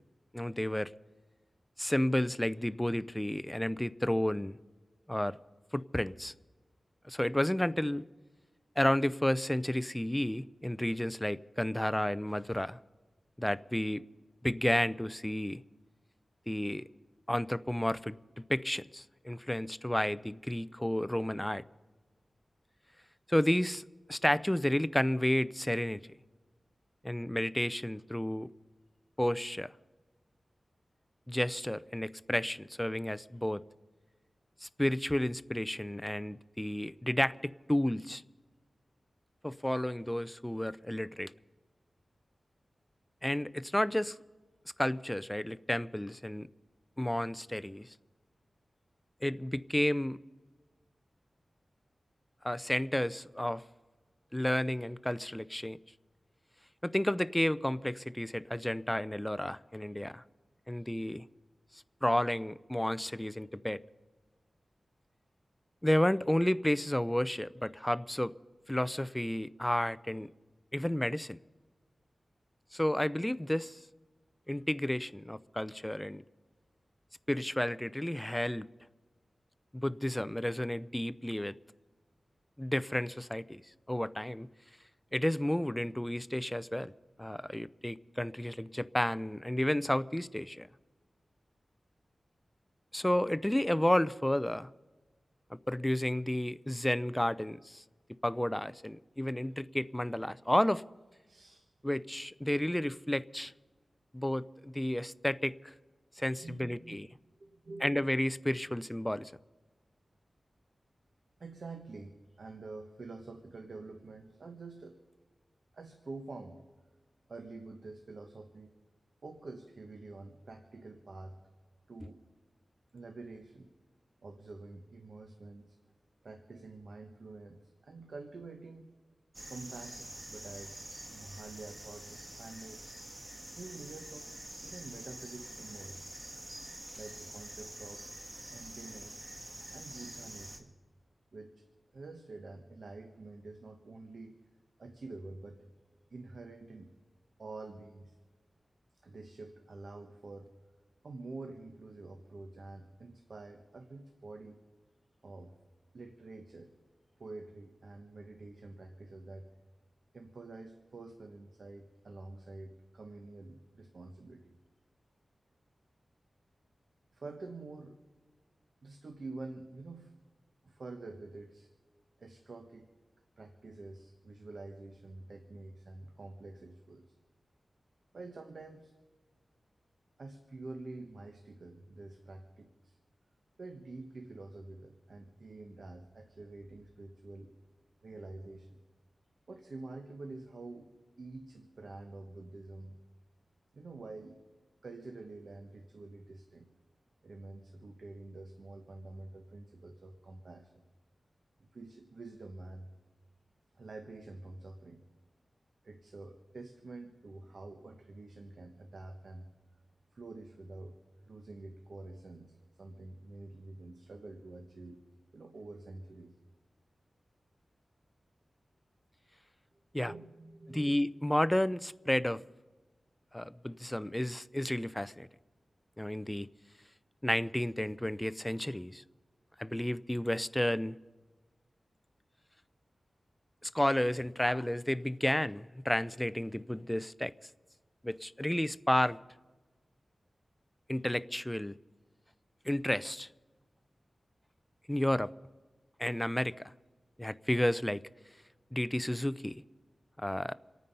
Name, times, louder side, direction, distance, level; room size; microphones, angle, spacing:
voice 1, 0.3-0.9 1.8-4.6 5.1-5.4 5.7-6.3 7.0-8.0 8.8-12.8 13.4-14.0 14.4-15.6 16.5-16.8 17.3-21.6 23.3-26.0 27.0-28.5 29.2-29.7 31.3-33.6 34.6-38.2 39.4-41.3 43.2-44.2 44.8-46.5 47.0-47.9 49.2-50.2 52.4-53.6 54.3-55.8 56.8-60.2 60.7-61.2 61.7-63.8 65.8-68.3 68.7-70.3 70.7-71.4 72.7-73.8 74.5-76.2 77.3-78.7 79.7-81.5 82.6-83.6 83.9-84.5 85.1-86.9 87.2-90.7 92.9-94.7 95.5-97.8 98.2-100.8 101.8-103.5 104.1-105.7 106.2-107.1 107.8-109.3 219.9-220.1 220.7-222.4 223.3-225.3 226.0-226.5 227.2-229.0 229.6-231.0 233.6-237.3 238.0-239.2 240.9-241.7 242.6-243.3 244.9-245.3 246.0-246.5 247.2-248.0 248.7-249.6 250.2-250.5, left 1 dB, 10° left, 0.5 m, -31 dB
voice 2, 101.3-101.9 106.2-106.9 107.4-108.1 111.4-115.0 115.7-116.6 117.3-118.7 119.2-121.4 121.9-122.2 122.9-123.7 124.2-125.8 126.2-128.9 129.5-132.8 133.6-134.3 134.6-136.0 137.0-138.1 138.5-139.3 139.7-140.7 141.3-141.6 141.9-144.4 144.8-145.7 146.1-146.9 147.4-148.2 149.0-150.5 151.0-154.6 155.2-155.5 155.9-156.7 157.2-159.5 160.1-164.6 167.1-168.0 168.8-170.1 170.6-171.7 172.2-172.9 173.4-177.1 178.1-178.9 180.2-183.0 183.6-187.5 188.0-188.8 189.5-193.0 193.7-194.4 194.8-196.7 197.2-200.9 201.6-202.9 203.7-205.0 205.8-209.5 210.1-211.0 211.2-215.0 215.3-216.3 220.0-221.0, right 3 dB, 75° right, 1.3 m, -47 dB
sound 1, 129.3-140.6, right 1 dB, 25° right, 2.1 m, -47 dB
27.5 x 9.3 x 5.5 m
wide cardioid pair, 75°, 0 cm